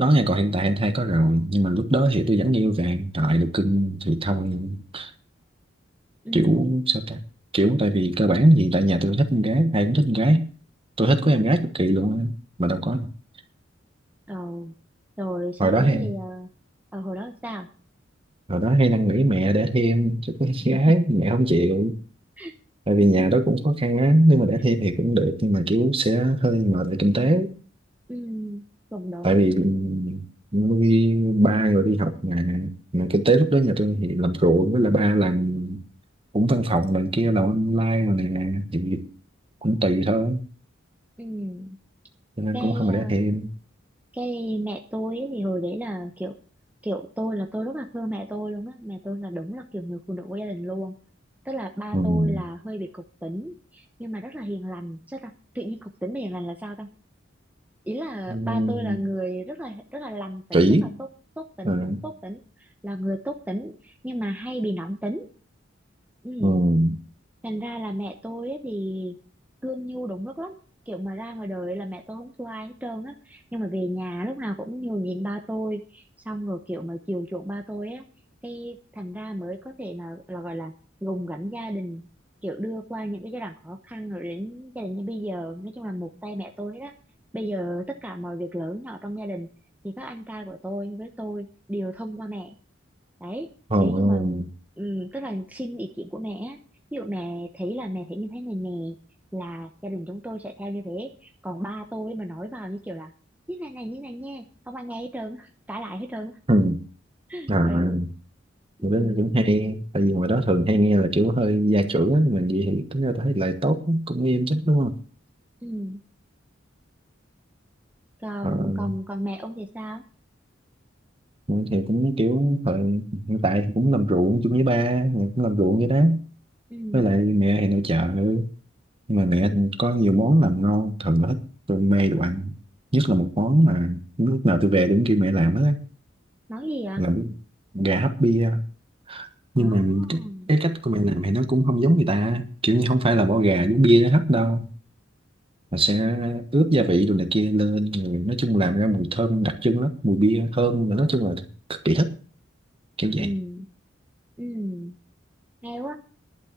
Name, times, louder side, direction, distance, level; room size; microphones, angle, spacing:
voice 1, 0.0-5.1 6.3-7.2 7.5-10.4 11.0-12.3 12.6-13.1 15.6-16.1 18.5-21.9 22.9-27.5 29.2-30.3 30.5-35.8 36.3-39.0 39.6-40.4 42.4-43.5 51.9-52.4 58.3-59.0 60.5-60.9 61.6-62.0 66.4-67.0 93.7-94.5 106.5-106.8 107.5-108.1 108.8-114.9 118.4-118.9 121.5-126.2 126.9-128.5 129.1-131.4 131.7-132.5 132.9-135.8 137.0-137.3 137.7-138.6 139.1-139.3 139.5-140.2 140.5-144.7 145.7-151.4 151.7-152.1 153.0-153.3, right 1 dB, 30° right, 1.3 m, -21 dB
voice 2, 6.2-6.7 14.3-14.7 15.2-16.5 16.9-17.7 20.6-20.7 22.4-22.5 28.1-28.6 28.9-29.5 41.2-41.8 42.5-43.3 44.1-46.3 46.8-51.0 51.4-56.9 57.9-61.1 61.4-61.8 62.0-65.3 66.2-66.6 67.4-69.2 69.6-70.5 70.9-78.1 78.4-80.7 81.0-82.0 82.4-86.9 87.3-89.5 89.8-92.5 93.2-93.5 93.8-94.4 94.8-96.6 96.9-99.0 99.3-103.1 103.5-106.3 107.3-108.0 108.8-109.2 115.6-116.0 118.2-120.0 126.7-127.1 129.4-129.6 136.5-137.0 139.6-140.5 153.2-153.7 154.4-154.9 155.6-156.0, equal, 10° right, 1.0 m, -33 dB
11.5 x 6.3 x 9.0 m
head